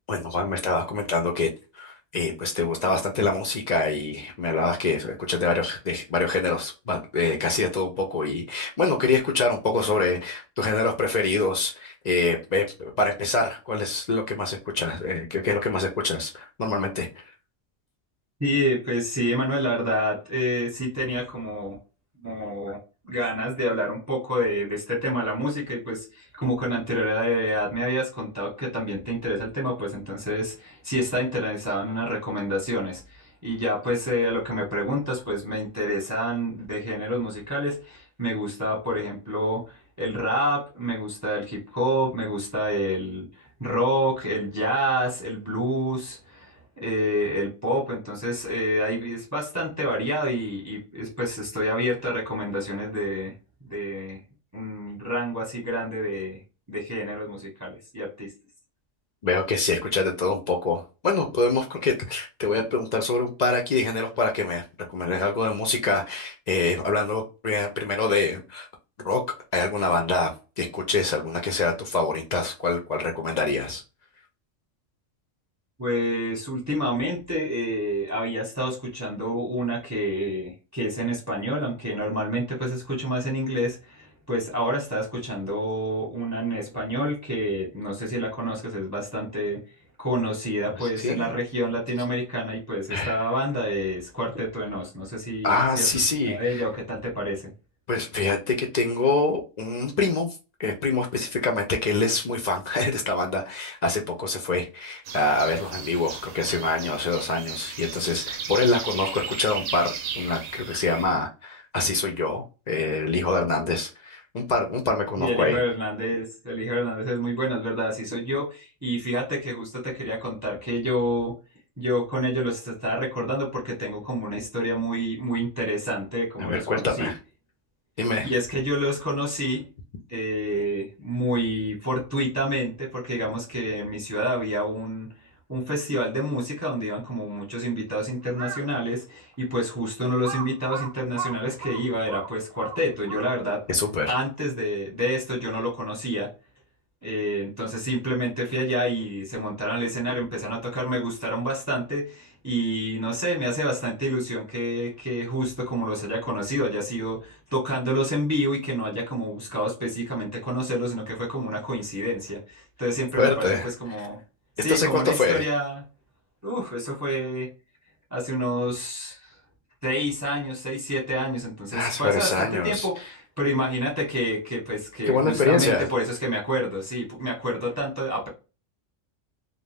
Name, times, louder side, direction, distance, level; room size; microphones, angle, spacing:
voice 1, 0.1-17.2 59.2-64.6 64.9-68.7 69.0-69.2 69.5-73.8 90.8-91.3 92.9-93.2 95.4-96.6 97.9-115.6 126.4-127.2 128.0-128.3 143.7-144.1 163.2-163.7 164.0-164.1 164.7-165.4 171.7-172.9 175.1-175.9, left 3 dB, 60° left, 0.4 m, -25 dB
voice 2, 18.4-21.8 22.2-43.3 43.6-53.3 53.6-54.2 54.5-56.4 56.7-58.3 75.8-89.6 90.0-97.5 115.2-121.3 121.8-127.1 128.2-129.6 130.1-135.1 135.5-143.6 144.1-146.3 147.0-164.2 164.6-165.8 166.4-167.5 168.1-169.3 169.8-178.3, equal, 15° right, 0.9 m, -28 dB
sound 1, 105.1-111.1, right 7 dB, 90° right, 1.0 m, -35 dB
Crow, 138.2-138.7 139.3-139.4 140.2-143.6, right 7 dB, 65° right, 0.7 m, -35 dB
2.5 x 2.2 x 3.3 m
omnidirectional pair, 1.3 m